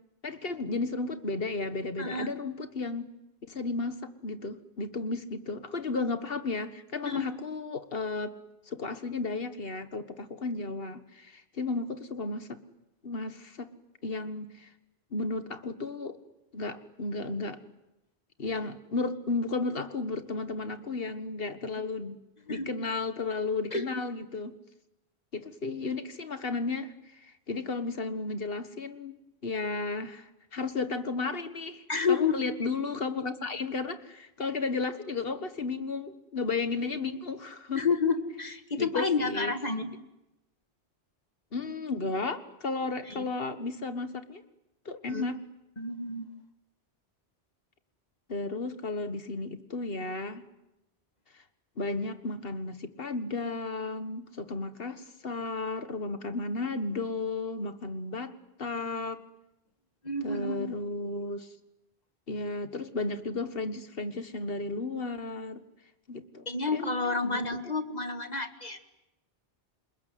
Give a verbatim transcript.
Tadi kan jenis rumput beda ya, beda-beda. Ada Ah, rumput yang bisa dimasak gitu, ditumis gitu. Aku juga nggak paham ya. Kan mama ah, aku eh, suku aslinya Dayak ya. Kalau papaku kan Jawa. Jadi mamaku tuh suka masak masak yang menurut aku tuh nggak nggak nggak yang menurut bukan menurut aku, menurut teman-teman aku yang nggak terlalu dikenal terlalu dikenal gitu. Gitu sih unik sih makanannya. Jadi kalau misalnya mau ngejelasin, ya harus datang kemari nih. Kamu ngeliat dulu, kamu rasain. Karena kalau kita jelasin juga kamu pasti bingung. Ngebayangin aja bingung. itu Gitu pahit nggak sih. Kak rasanya? Hmm, enggak. Kalau re- kalau bisa masaknya tuh enak. Terus kalau di sini itu ya banyak makan nasi Padang, soto Makassar, rumah makan Manado, makan Batak, Hmm. terus ya, terus banyak juga franchise-franchise yang dari luar gitu. Kayaknya kalau Enak, orang enak Padang juga. tuh kemana-mana ada ya.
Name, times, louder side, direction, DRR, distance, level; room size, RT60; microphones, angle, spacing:
voice 1, 0.2-3.0 3.5-8.3 8.7-12.6 13.0-13.7 14.0-14.7 15.1-16.2 16.5-17.6 18.4-22.2 22.5-24.5 25.3-29.2 29.4-37.8 38.8-39.5 41.5-44.4 44.8-45.4 48.3-50.4 51.3-51.4 51.8-59.2 60.2-61.5 62.3-65.6 66.1-66.4 66.7-67.4, left 3 dB, 60° left, 10 dB, 1.8 m, -34 dB
voice 2, 2.0-2.3 7.0-7.3 22.5-22.7 23.7-23.8 31.9-32.4 37.7-39.9 43.1-43.3 45.1-45.2 45.8-46.3 60.0-60.7 66.5-68.8, left 4 dB, 40° left, 8 dB, 1.9 m, -30 dB
28.0 x 21.0 x 9.4 m, 0.94 s
omnidirectional pair, 1.1 m